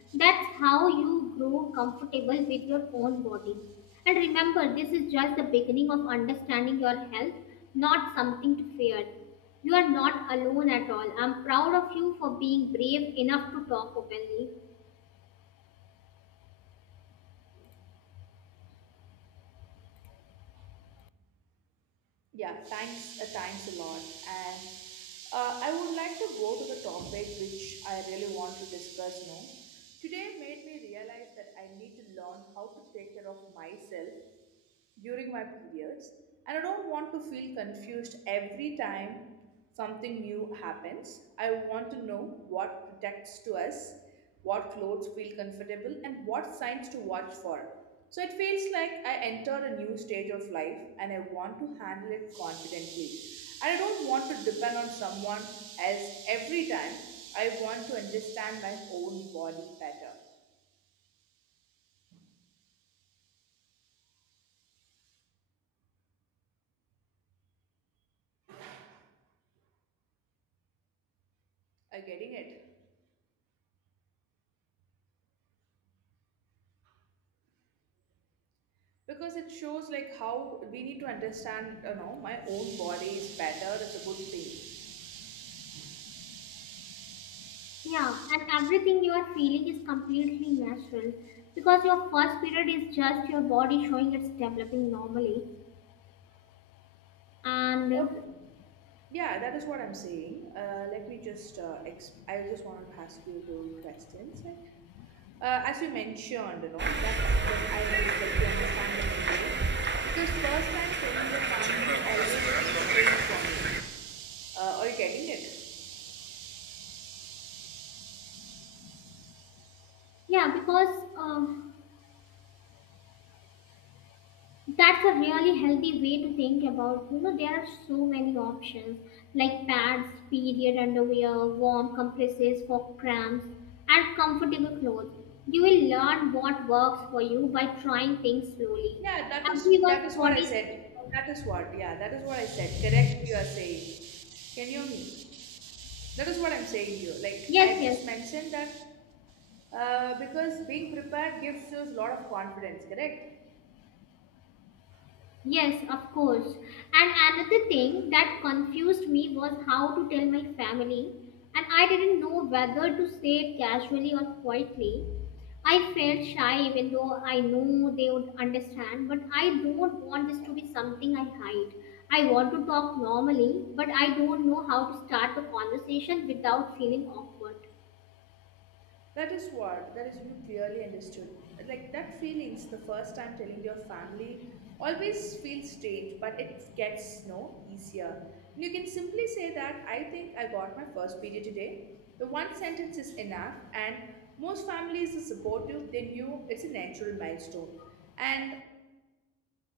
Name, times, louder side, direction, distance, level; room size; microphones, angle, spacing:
voice 1, 0.1-3.7 4.1-7.4 7.7-9.1 9.6-14.5 87.8-91.2 91.6-95.5 97.4-98.1 105.0-105.1 118.8-118.9 120.3-121.7 124.7-129.0 129.3-133.5 133.9-135.2 135.5-139.0 139.4-140.5 142.8-143.1 147.5-148.0 155.4-161.2 161.5-165.1 165.6-171.7 172.1-177.6 181.5-181.6, left 15 dB, 80° left, 0.7 m, -27 dB
voice 2, 22.3-34.2 35.0-36.1 36.5-39.2 39.8-43.9 44.4-47.7 48.1-60.2 62.1-62.2 68.5-69.0 71.9-72.6 79.1-88.3 97.9-98.2 99.1-104.6 105.4-109.6 110.0-119.9 139.0-140.8 141.1-148.8 149.7-153.2 170.4-170.5 179.2-184.4 184.8-188.2 188.6-191.8 192.2-194.1 194.4-197.7 198.2-198.6, right 9 dB, 80° right, 1.3 m, -36 dB
sound 1, 106.8-113.8, right 4 dB, 30° right, 1.4 m, -29 dB
15.0 x 7.3 x 7.9 m
hypercardioid pair, 40°, 34 cm